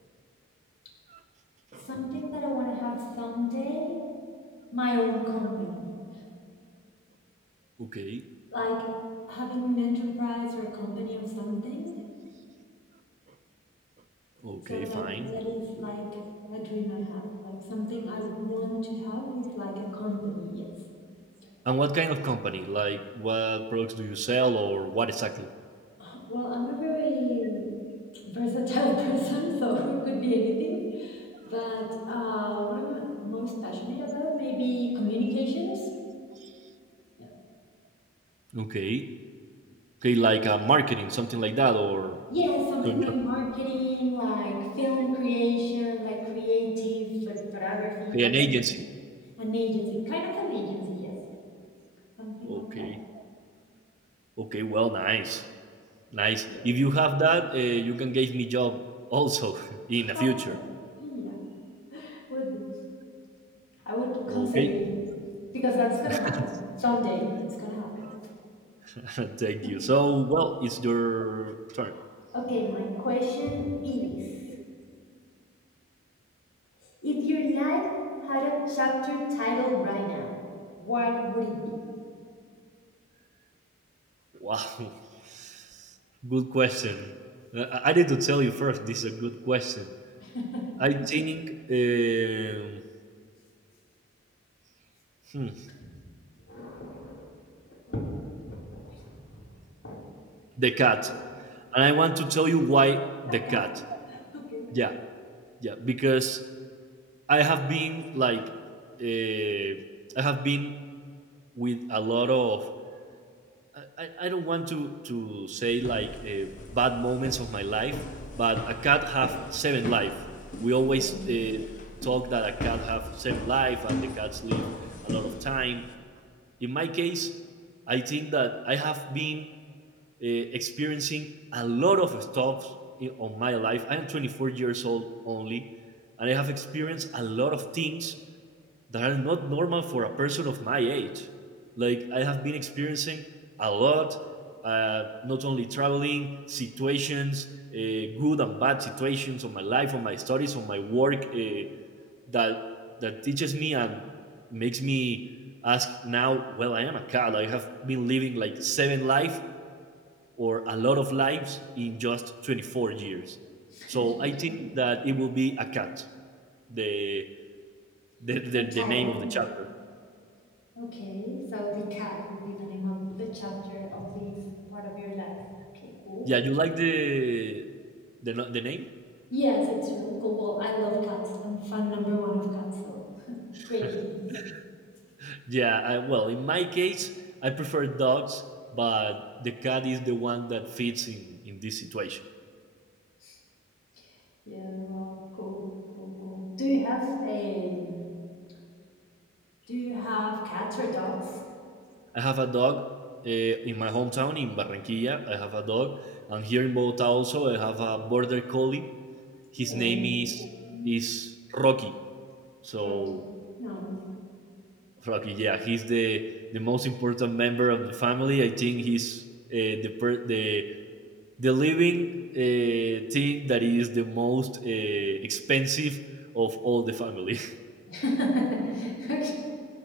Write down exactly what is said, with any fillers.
Something that I want to have someday, my own company. Okay. Like having an enterprise or a company or something. Okay, So that that fine. is like a dream I have. Like something I want to have is like a company. Yes. And what kind of company? Like, what products do you sell, or what exactly? Well, I'm a very versatile person, so it could be anything. But uh, what I'm most passionate about, maybe communications. Yeah. Okay. Okay, like uh, marketing, something like that, or Yeah, something like marketing, like film creation, like creative pho- photography, okay, an like agency. an agency, kind of an agency. Yes, something like that. Okay. Okay. Well, nice. Nice. If you have that, uh, you can give me job also in the future. Yeah, would be. I would consider Okay. you because that's gonna happen someday. It's gonna happen. Thank you. So, well, it's your turn. Okay, my question is: if your life had a chapter title right now, what would it be? Wow. Good question. Uh, I I need to tell you first. This is a good question. I think. Um, hmm, the cat, and I want to tell you why the A cat. cat. Okay. Yeah, yeah, because I have been like uh, I have been with a lot of I, I I don't want to to say like uh, bad moments of my life, but a cat have seven life. We always uh, talk that a cat have seven life and the cats live a lot of time. In my case, I think that I have been uh, experiencing a lot of stuff in, on my life. I am twenty-four years old only, and I have experienced a lot of things that are not normal for a person of my age. Like I have been experiencing a lot, uh, not only traveling, situations, uh, good and bad situations on my life, on my studies, on my work, uh, that that teaches me and makes me ask now. Well, I am a cat. I have been living like seven life or a lot of lives in just twenty-four years. So I think that it will be a cat. The the, The the, the name of the cat. chapter. Okay, so the cat will be the name of the chapter of this part of your life. Okay, cool. Yeah, you like the the no- the name? Yes, it's really cool. Well, I love cats. I'm fan number one of cats, so great name. Yeah, I, well, in my case, I prefer dogs, but the cat is the one that fits in in this situation. Yeah, well, cool, cool, cool. Do you have a? Do you have cats or dogs? I have a dog uh, in my hometown in Barranquilla. I have a dog, and here in Bogota also I have a border collie. His name is Oh, is Rocky. Rocky. So No. Rocky, yeah, he's the the most important member of the family. I think he's uh, the per, the the living uh, thing that is the most uh, expensive of all the family. Okay.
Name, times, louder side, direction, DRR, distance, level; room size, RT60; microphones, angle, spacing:
voice 1, 1.9-4.1 4.7-6.2 8.5-8.9 9.3-12.0 14.7-16.1 16.5-20.7 26.0-27.7 28.2-31.2 31.5-35.8 37.2-37.3 42.3-48.3 49.4-51.1 52.2-52.9 56.5-56.6 59.9-60.6 61.0-61.4 61.9-62.6 63.9-64.9 65.5-68.1 69.6-69.7 72.3-74.3 77.0-77.9 78.2-80.4 80.8-81.6 90.2-90.7 96.5-97.2 97.9-98.1 98.5-98.6 98.8-99.1 99.8-100.0 101.1-101.2 103.3-103.6 104.1-104.7 120.9-121.2 163.7-164.0 164.5-164.6 168.5-169.2 170.8-174.4 174.7-175.4 175.8-176.3 179.3-183.4 183.7-184.1 193.2-193.4 194.5-195.6 195.9-198.0 199.7-201.4 209.6-210.1 210.4-210.9 212.8-213.0 213.6-214.0 227.9-229.3, left 1 dB, 80° left, -4 dB, 3.9 m, -30 dB
voice 2, 7.8-8.2 14.4-15.4 21.7-25.5 38.5-39.1 40.0-42.2 42.8-43.0 48.1-48.8 52.4-53.2 54.4-55.5 56.1-58.8 59.1-60.6 64.3-64.7 66.1-66.4 68.0-68.2 68.8-71.9 84.4-84.9 85.2-85.7 86.2-87.1 87.5-89.9 90.8-92.8 95.3-95.7 100.6-101.1 101.7-103.7 104.7-105.0 105.6-106.4 107.3-108.5 109.0-109.8 110.2-110.8 111.6-112.7 113.7-118.0 118.4-120.2 120.6-121.7 122.0-124.7 125.0-125.8 126.6-127.3 127.9-129.5 130.2-132.7 133.0-135.7 136.2-138.2 138.9-141.3 141.8-143.2 143.6-144.2 144.6-151.7 152.3-152.6 153.0-154.0 154.5-155.2 155.6-159.4 160.4-163.4 163.9-166.0 166.7-167.3 168.2-169.7 176.2-177.7 178.2-178.9 183.6-183.7 184.3-184.6 185.2-187.1 187.4-188.4 188.7-192.2 202.1-202.9 203.2-208.9 209.5-210.5 210.8-211.9 212.6-213.2 215.0-219.2 219.5-220.7 221.4-226.1 226.3-227.5, right 3 dB, 35° right, 12 dB, 0.5 m, -27 dB
sound 1, 115.7-125.9, left 1 dB, 40° left, 1.0 m, -37 dB
20.5 x 16.5 x 3.2 m, 2.3 s
head